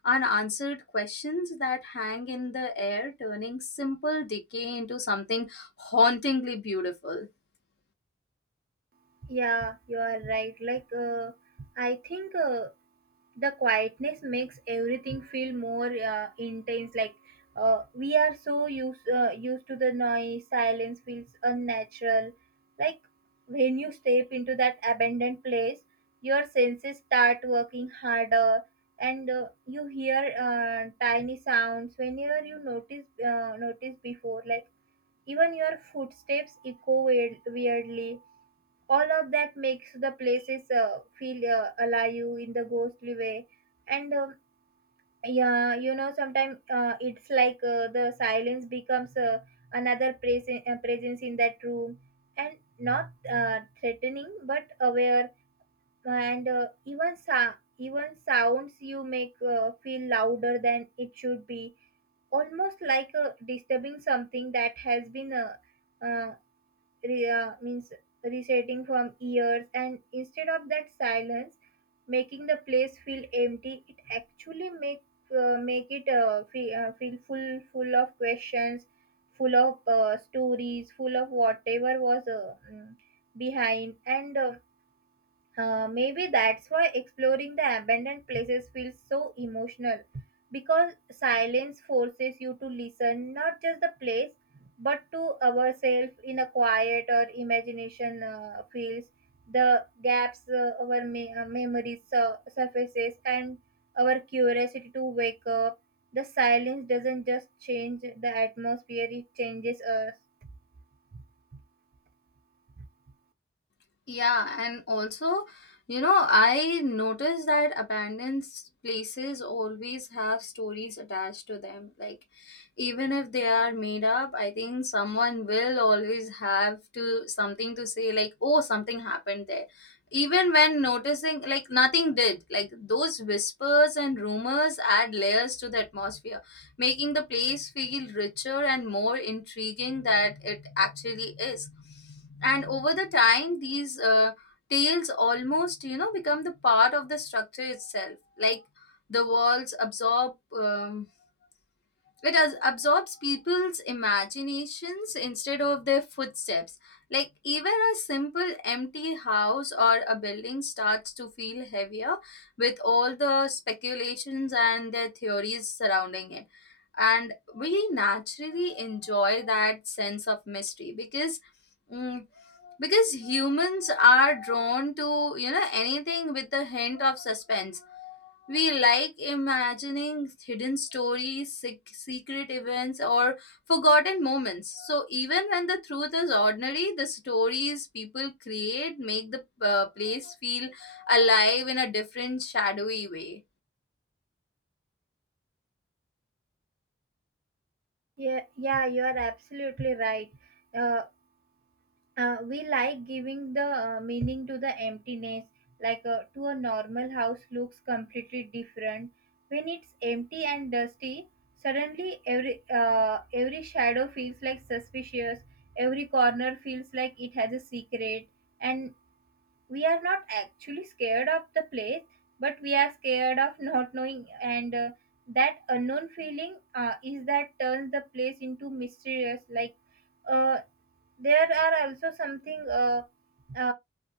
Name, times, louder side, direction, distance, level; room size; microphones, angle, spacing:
voice 1, 0.0-7.3 114.1-115.4 115.9-122.2 122.5-144.3 144.7-148.6 149.1-151.1 152.2-156.6 157.1-166.4 167.0-171.4 171.9-181.8 182.1-193.4, left 2 dB, 60° left, 0.7 m, -27 dB
voice 2, 9.3-11.3 11.8-12.7 13.4-17.1 17.6-22.3 22.8-23.0 23.5-25.8 26.2-28.6 29.0-34.6 35.3-38.2 38.9-43.4 43.9-44.3 45.2-49.4 49.7-51.9 52.4-55.3 56.0-61.7 62.3-65.6 66.0-66.4 67.0-67.8 68.2-71.5 72.1-73.8 74.1-75.0 75.3-78.8 79.4-82.9 83.3-84.6 85.6-90.0 90.5-90.9 91.2-94.3 94.8-99.0 99.5-103.6 103.9-105.7 106.1-110.1 198.2-200.3 200.7-201.1 202.2-205.4 205.8-209.1 209.5-211.2 211.6-215.4 215.8-218.2 218.6-218.9 219.7-222.0 222.4-224.9 225.3-229.7 230.2-230.6 231.2-233.0 233.5-233.7, right 3 dB, 50° right, 0.5 m, -28 dB
2.6 x 2.4 x 2.7 m
head